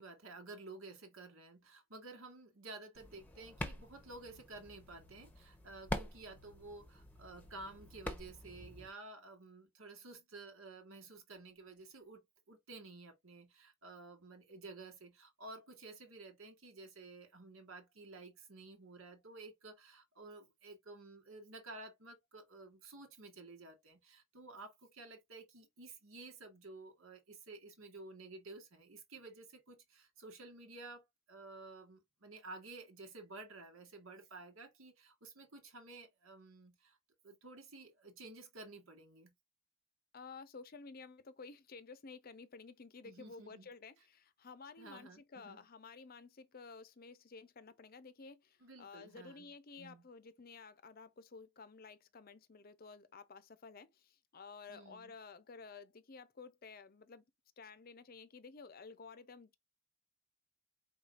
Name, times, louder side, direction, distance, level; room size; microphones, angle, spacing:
voice 1, 0.0-37.0 37.2-39.3 43.0-43.7 44.8-45.6 48.6-49.5 49.8-50.0 54.7-55.1, right 3 dB, 75° right, 1.6 m, -53 dB
sound 1, 2.9-8.9, left 1 dB, 10° left, 0.8 m, -46 dB
voice 2, 40.1-57.2 57.6-59.6, left 4 dB, 45° left, 0.6 m, -53 dB
4.9 x 3.6 x 2.5 m
head